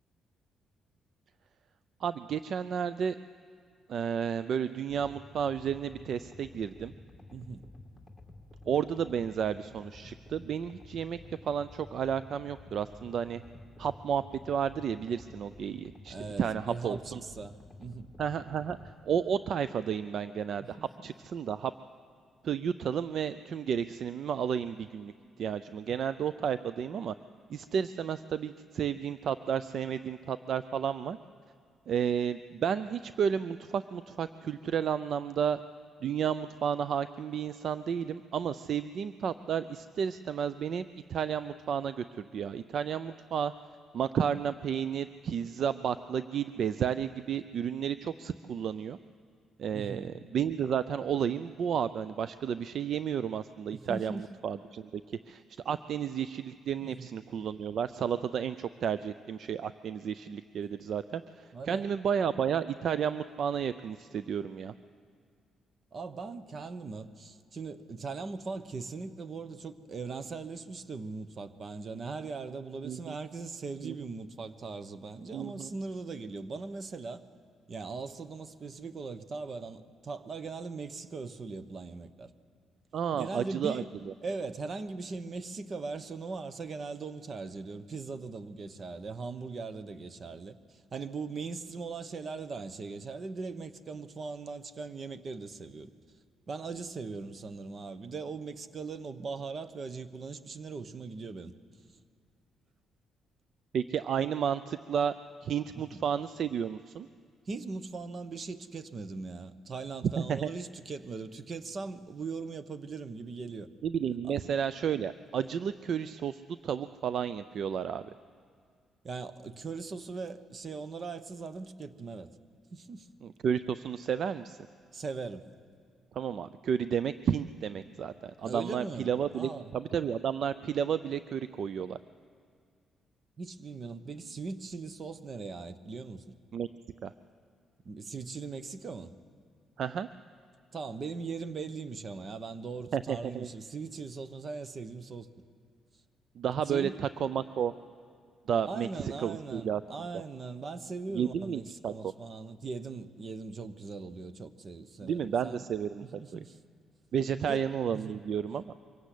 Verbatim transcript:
Abi geçenlerde eee, böyle dünya mutfağı üzerine bir teste girdim. Hı hı. Orada da benzer bir sonuç çıktı. Benim hiç yemekle falan çok alakam yoktur. Aslında hani hap muhabbeti vardır ya, bilirsin o geyiği. İşte bir Evet, tane bir hap hap olsun. çıksa. Hı hı. O, o tayfadayım ben genelde. Hap çıksın da hapı yutalım ve tüm gereksinimimi alayım, bir günlük ihtiyacımı. Genelde o tayfadayım ama ister istemez tabii ki sevdiğim tatlar, sevmediğim tatlar falan var. Ee, ben hiç böyle mutfak mutfak kültürel anlamda dünya mutfağına hakim bir insan değilim ama sevdiğim tatlar ister istemez beni hep İtalyan mutfağına götürdü ya. İtalyan mutfağı makarna, peynir, pizza, baklagil, bezelye gibi ürünleri çok sık kullanıyor. Ee, benim de zaten olayım bu abi. Hani başka da bir şey yemiyorum aslında İtalyan mutfağı dışındaki. İşte Akdeniz yeşilliklerinin hepsini kullanıyorlar. Salatada en çok tercih ettiğim şey Akdeniz yeşillikleridir zaten. Hadi. Kendimi baya baya İtalyan mutfağına yakın hissediyorum ya. Abi ben kendimi şimdi İtalyan mutfağı kesinlikle bu arada çok evrenselleşmiş de bir mutfak bence. Hani her yerde Hı bulabilirsin ve hı, herkesin hı sevdiği hı, bir mutfak tarzı bence hı ama hı, sınırlı da geliyor. Bana mesela yani ağız tadıma spesifik olarak hitap eden tatlar genelde Meksika usulü yapılan yemekler. Aa, Genelde acılı bir acılı. evet herhangi bir şeyin Meksika versiyonu varsa genelde onu tercih ediyorum. Pizzada da bu geçerli, hamburgerde de geçerli. Hani bu mainstream olan şeylerde de aynı şey geçerli. Direkt Meksika mutfağından çıkan yemekleri de seviyorum. Ben acı seviyorum sanırım abi. Bir de o Meksikalıların o baharat ve acıyı kullanış biçimleri hoşuma gidiyor benim. Peki aynı mantıkla Hint mutfağını seviyor musun? Hint mutfağından bir şey tüketmedim ya. Tayland falan onları hiç tüketmedim. Tüketsem bu yorumu yapabilirim gibi geliyor. Ne bileyim, mesela şöyle acılı köri soslu tavuk falan yapıyorlar abi. Yani köri sosu ve şey onlara aitse zaten tükettim, evet. Köri sosunu sever misin? Severim. Tamam abi. Köri demek Hint demek zaten. Öyle Adamlar mi? pilava bile, Aa, tabii tabii, adamlar pilava bile köri koyuyorlar. hiç bilmiyorum. Peki sweet chili sos nereye ait biliyor musun? Meksika. Sweet chili Meksika mı? Hı hı. Tamam, benim yerim belliymiş ama ya ben doğru tutarlıymışım. Sweet chili sos mesela en sevdiğim sostur. Daha böyle Senin taco maco da aynen Meksika aynen usulü aslında. aynen ben seviyorum Yedin ama mi hiç Meksika taco? mutfağını. Yedim yedim, çok güzel oluyor, çok sev Değil mi? severim. Ben de Sen severim tacoyu. Vejetaryen olanını diyorum ama.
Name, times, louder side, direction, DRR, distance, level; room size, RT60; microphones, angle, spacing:
voice 1, 2.0-3.2 3.9-6.9 8.7-13.4 13.8-17.2 18.2-18.8 19.0-21.7 22.4-25.1 25.4-27.1 27.5-31.2 31.9-35.6 36.0-43.5 43.9-49.0 49.6-64.7 72.8-73.2 73.8-73.9 75.3-75.7 82.9-83.8 103.7-105.1 105.4-107.1 110.0-110.5 113.8-118.1 123.2-124.6 126.1-132.0 136.5-136.7 137.0-137.1 139.8-140.1 142.9-143.5 146.4-147.7 148.5-149.8 151.1-152.1 155.0-156.0 156.3-156.4 157.1-158.6, right 8 dB, 60° right, 14 dB, 0.5 m, -32 dB
sound 1, 4.9-18.9, left 2 dB, 5° left, 2.8 m, -51 dB
voice 2, 7.3-7.7 16.1-18.1 20.6-21.1 25.8-25.9 49.7-50.1 53.7-54.3 56.8-57.1 61.5-61.9 65.9-77.2 77.7-82.3 83.1-83.9 84.2-95.9 96.5-101.5 105.7-106.0 107.5-113.7 114.2-114.4 119.0-122.3 122.7-123.1 124.9-125.5 128.4-129.7 133.4-136.3 137.8-139.1 140.7-145.3 146.7-147.0 148.6-155.6 156.0-156.6 157.3-157.6 157.9-158.2, right 4 dB, 45° right, 13 dB, 1.1 m, -40 dB
24.0 x 16.0 x 8.4 m, 2.1 s
cardioid pair, 90°, 0 cm